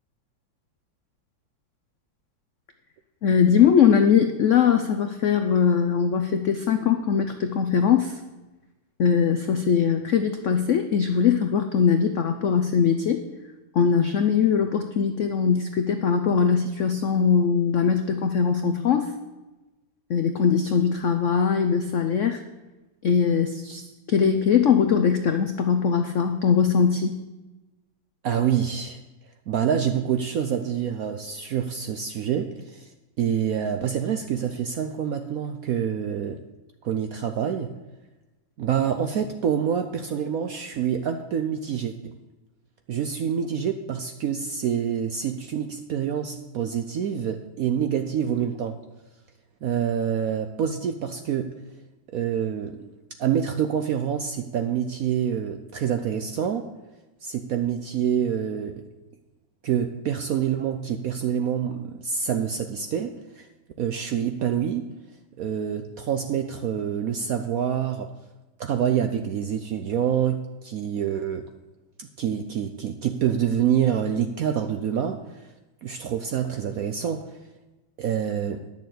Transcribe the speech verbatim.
Euh, dis-moi, mon ami, là, ça va faire, euh, on va fêter cinq ans comme maître de conférence. Euh, ça s'est euh, très vite passé et je voulais savoir ton avis par rapport à ce métier. On n'a jamais eu l'opportunité d'en discuter par rapport à la situation d'un maître de conférence en France, euh, les conditions du travail, le salaire. Et euh, quel est, quel est ton retour d'expérience par rapport à ça, ton ressenti? Ah oui, bah là j'ai beaucoup de choses à dire euh, sur ce sujet. Et euh, bah c'est vrai parce que ça fait cinq ans maintenant que qu'on y travaille. Bah en fait pour moi personnellement je suis un peu mitigé. Je suis mitigé parce que c'est c'est une expérience positive et négative en même temps. Euh, positive parce que euh, un maître de conférence, c'est un métier euh, très intéressant. C'est un métier euh, que personnellement, qui personnellement, ça me satisfait. Euh, je suis épanoui. Euh, transmettre euh, le savoir, travailler avec des étudiants qui, euh, qui, qui, qui- qui peuvent devenir les cadres de demain, je trouve ça très intéressant. Euh,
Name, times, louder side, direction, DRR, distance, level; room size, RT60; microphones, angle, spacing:
voice 1, 3.2-8.2 9.0-13.2 13.7-19.1 20.1-22.4 23.0-23.8 24.1-27.1, left 7 dB, 85° left, 7 dB, 0.6 m, -21 dB
voice 2, 28.2-29.0 29.5-32.9 33.2-36.4 36.8-37.7 38.6-42.2 42.9-48.8 49.6-51.5 52.1-52.9 53.2-56.7 57.2-58.9 59.6-63.5 63.8-64.9 65.4-68.1 68.6-71.5 72.0-75.5 75.8-77.3 78.0-78.6, right 8 dB, 70° right, 7 dB, 0.8 m, -26 dB
10.5 x 6.9 x 6.6 m, 1.1 s
omnidirectional pair, 2.1 m